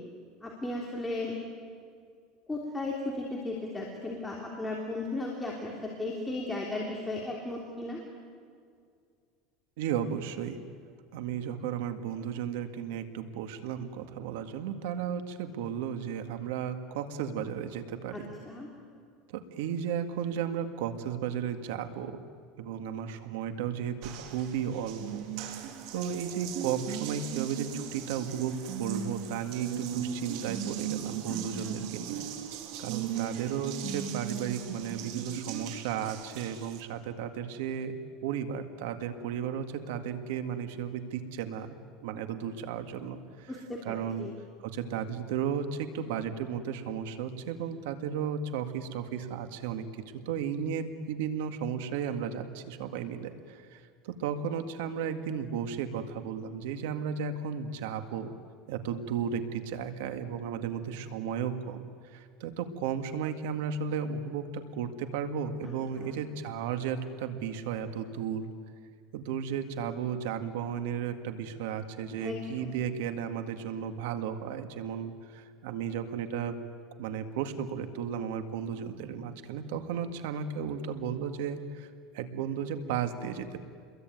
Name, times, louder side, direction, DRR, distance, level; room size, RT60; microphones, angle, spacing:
voice 1, 0.4-1.3 2.5-8.0 18.1-18.7 31.3-31.9 43.5-44.3 65.6-66.2 72.2-72.8, left 2 dB, 10° left, -2 dB, 3.4 m, -36 dB
voice 2, 9.8-10.6 11.1-18.3 19.3-22.2 22.6-25.3 25.9-28.5 28.8-32.3 32.8-37.9 38.2-43.5 43.8-44.3 44.6-58.3 58.7-68.5 69.1-76.5 77.0-81.9 82.1-83.6, right 8 dB, 80° right, 7 dB, 2.0 m, -34 dB
Water tap faucet, 24.0-36.8, right 8 dB, 60° right, 3.3 m, -37 dB
29.0 x 22.0 x 9.4 m, 2.2 s
cardioid pair, 160°, 0 cm